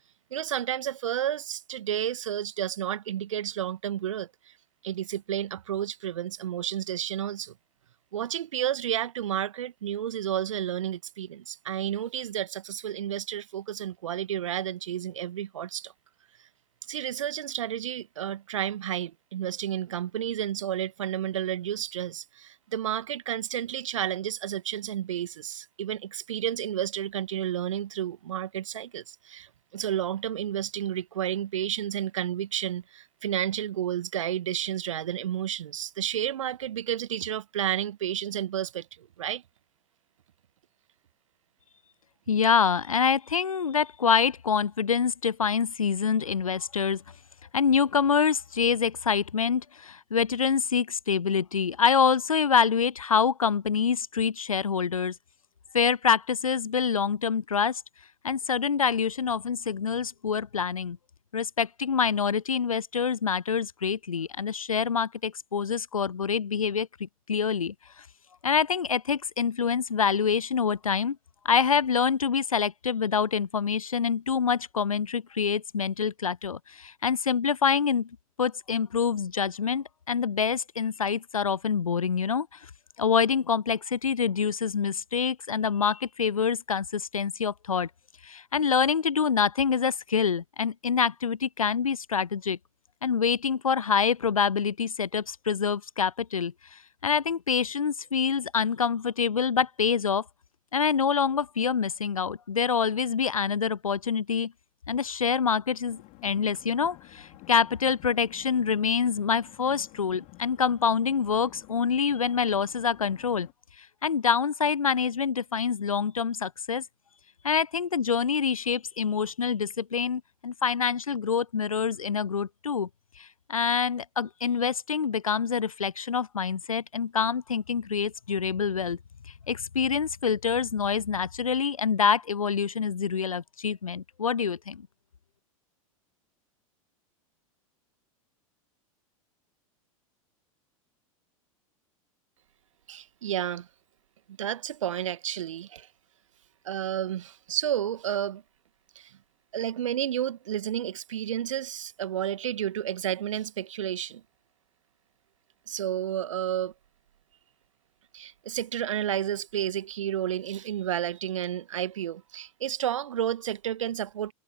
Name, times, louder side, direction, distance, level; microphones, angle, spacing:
voice 1, 0.3-4.3 4.8-7.5 8.1-15.9 16.9-39.4 142.9-143.7 144.3-145.9 146.7-148.4 149.0-149.1 149.5-154.2 155.7-156.7 158.1-164.3, right 10 dB, 65° right, 1.7 m, -31 dB
voice 2, 42.3-47.0 47.5-55.1 55.7-57.8 58.2-61.0 61.3-67.7 68.4-71.2 71.4-78.1 78.4-82.5 83.0-87.9 88.2-92.6 93.0-96.5 97.0-100.2 100.7-104.5 104.9-113.5 114.0-116.8 117.4-122.9 123.2-129.0 129.5-134.8, left 6 dB, 80° left, 0.7 m, -26 dB
sound 1, 105.9-113.5, left 26 dB, 40° left, 5.3 m, -51 dB
figure-of-eight pair, 90°, 18 cm